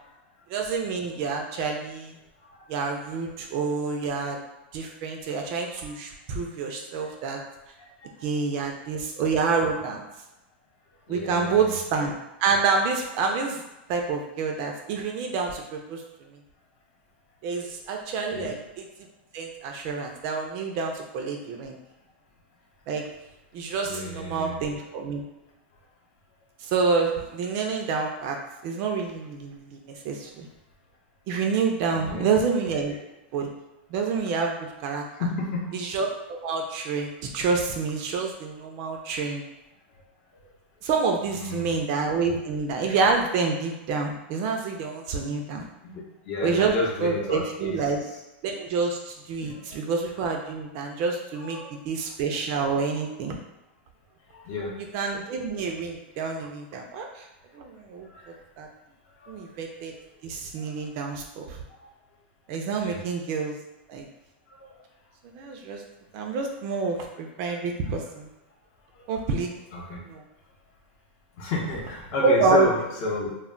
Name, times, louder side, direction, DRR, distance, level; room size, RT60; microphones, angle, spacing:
voice 1, 0.5-2.2 2.7-4.4 4.7-7.4 8.2-10.0 11.1-12.1 12.4-13.6 13.9-16.0 17.4-18.8 19.3-21.8 22.9-23.0 23.5-25.2 26.6-28.4 28.6-30.5 31.3-33.0 33.3-33.5 33.9-35.0 35.7-39.4 40.8-45.6 46.4-46.7 47.0-48.0 48.4-53.4 54.8-57.3 57.5-58.1 58.6-58.7 59.3-59.9 60.2-61.6 62.5-63.6 63.9-64.1 65.2-65.8 66.1-68.3 69.1-69.5 70.1-70.2 72.2-72.7, right 4 dB, 40° right, 2 dB, 0.4 m, -27 dB
voice 2, 11.1-11.7 18.3-18.5 23.8-24.6 31.9-32.3 35.2-35.7 41.3-41.8 45.8-47.8 49.4-49.8 51.4-51.7 54.3-54.8 58.1-58.3 59.2-59.4 59.9-60.0 60.6-60.7 62.8-63.0 64.6-64.8 66.8-67.0 68.9-69.0 69.7-70.0 71.4-73.3, left 3 dB, 40° left, -1 dB, 0.7 m, -31 dB
2.2 x 2.1 x 3.6 m, 0.98 s
supercardioid pair, 155°, 6 cm